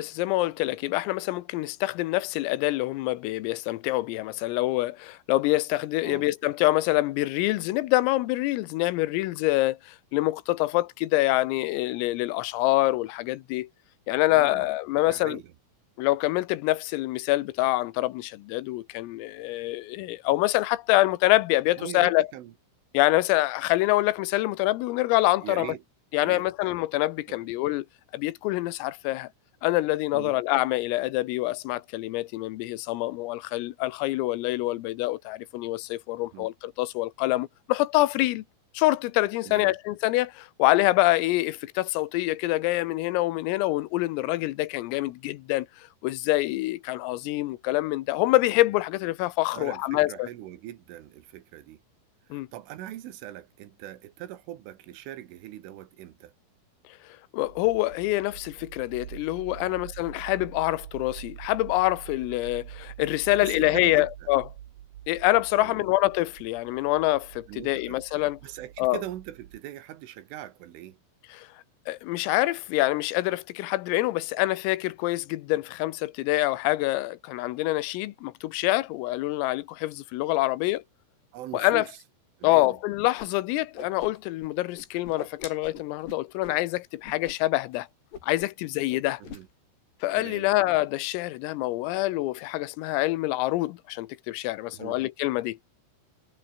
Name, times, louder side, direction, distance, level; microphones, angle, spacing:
voice 1, 0.0-13.7 14.1-15.4 16.0-22.3 22.9-25.8 26.1-27.9 28.1-29.3 29.6-38.4 38.8-45.7 46.0-50.3 52.3-52.5 57.3-64.5 65.1-68.4 68.8-69.0 71.3-71.5 71.9-80.8 81.5-81.9 82.4-87.9 88.2-89.2 90.0-95.6, left 18 dB, 85° left, 3.8 m, -26 dB
voice 2, 14.3-14.7 14.9-15.5 21.8-22.5 25.4-25.8 26.2-26.5 27.3-27.4 30.1-30.4 36.3-36.5 39.4-39.7 49.5-51.8 52.3-56.3 59.6-59.8 63.3-64.1 65.5-65.9 67.5-71.0 81.3-82.0 82.4-82.8 89.2-89.5 90.2-90.5 94.7-95.0, right 13 dB, 75° right, 4.3 m, -41 dB
sound 1, 57.4-69.6, right 12 dB, 90° right, 1.7 m, -45 dB
Whoosh swoosh swish, 83.2-83.3 83.6-84.5 84.7-86.6 87.0-87.4 87.6-87.8 88.1-88.6 88.9-89.4, left 7 dB, 55° left, 6.0 m, -42 dB
omnidirectional pair, 5.9 m